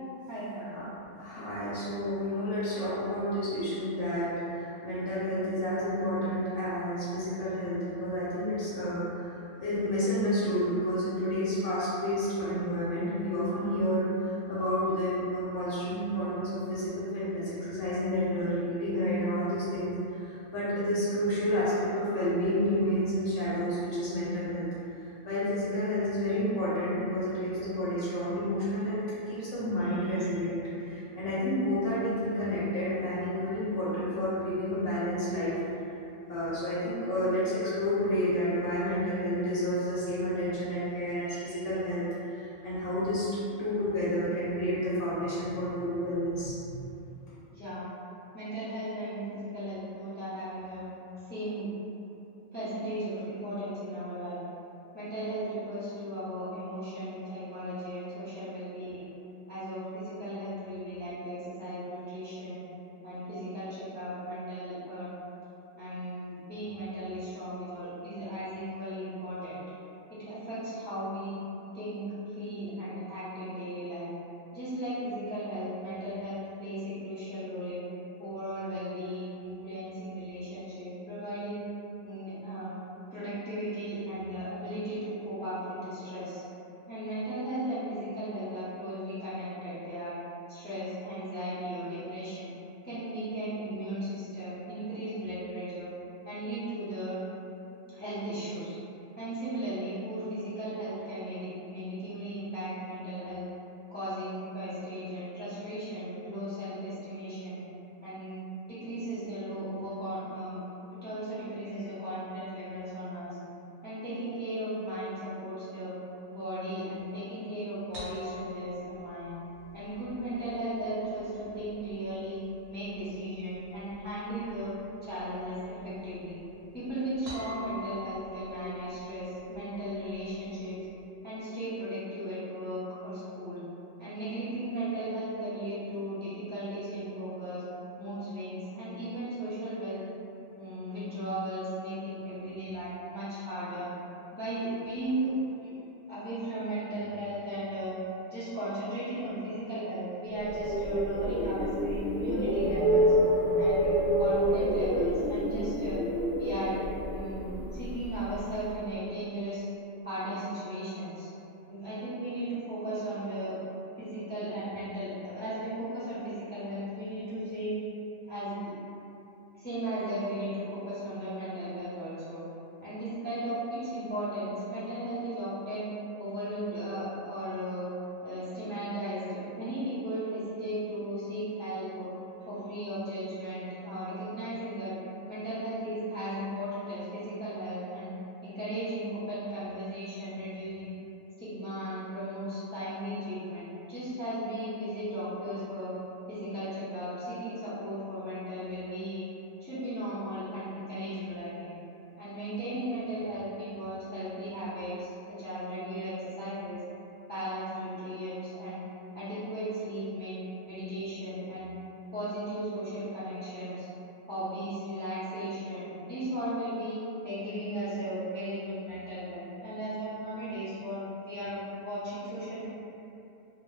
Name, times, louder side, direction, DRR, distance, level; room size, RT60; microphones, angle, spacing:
voice 1, 0.3-0.7 47.5-47.9 48.3-50.8 51.3-51.7 52.5-54.4 54.9-59.0 59.5-62.6 63.0-65.1 65.8-69.6 70.1-71.3 71.7-72.0 72.3-74.1 74.5-77.8 78.2-81.6 82.0-82.7 83.1-86.4 86.9-90.1 90.5-92.5 92.8-95.9 96.2-97.2 97.9-98.8 99.2-103.4 103.9-107.6 108.0-108.4 108.6-110.6 110.9-113.4 113.8-115.9 116.3-119.4 119.7-122.4 122.7-124.7 125.0-126.4 126.7-130.7 131.2-133.6 134.0-137.6 138.0-140.0 140.6-143.9 144.3-145.8 146.1-147.9 148.3-153.0 153.6-156.0 156.4-156.8 157.1-157.4 157.7-159.6 160.0-161.3 161.7-163.5 164.0-167.8 168.3-168.7 169.6-172.4 172.8-175.9 176.2-177.8 178.2-182.1 182.5-184.9 185.3-188.1 188.4-190.9 191.4-195.9 196.3-199.3 199.6-201.7 202.2-206.8 207.3-208.8 209.1-211.7 212.1-213.9 214.3-217.0 217.2-222.7, right 1 dB, 15° left, -12 dB, 0.3 m, -36 dB
voice 2, 1.2-24.7 25.0-35.6 36.3-43.3 43.6-46.9, equal, 75° left, -10 dB, 0.9 m, -30 dB
sound 1, 117.9-131.0, left 2 dB, 60° right, 0.7 m, -46 dB
sound 2, 150.3-158.4, equal, 50° left, 0.7 m, -27 dB
2.1 x 2.1 x 3.0 m, 2.8 s
omnidirectional pair, 1.3 m